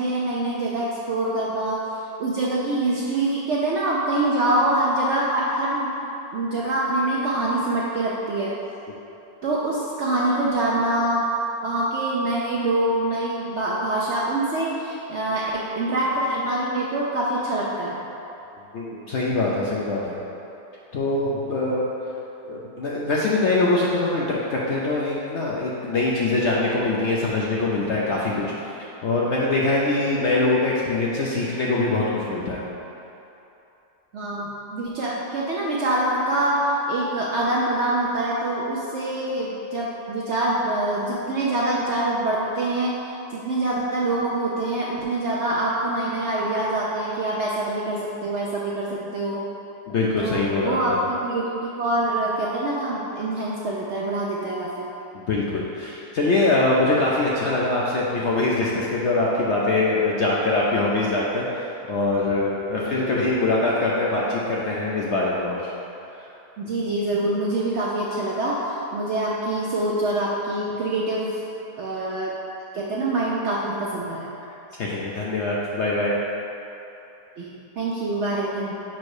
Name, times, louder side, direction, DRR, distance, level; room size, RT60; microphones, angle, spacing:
voice 1, 0.0-1.8 2.2-5.9 6.3-8.5 9.4-11.3 11.6-18.0 34.1-49.4 50.2-54.9 66.6-71.4 71.8-72.4 72.7-74.3 77.4-78.8, right 2 dB, 65° right, -5 dB, 0.7 m, -25 dB
voice 2, 18.7-20.2 20.9-21.8 22.4-28.4 28.8-32.6 49.9-51.0 55.1-65.7 74.8-76.2, left 2 dB, 65° left, -5 dB, 0.7 m, -23 dB
5.2 x 4.4 x 4.8 m, 2.9 s
omnidirectional pair, 1.7 m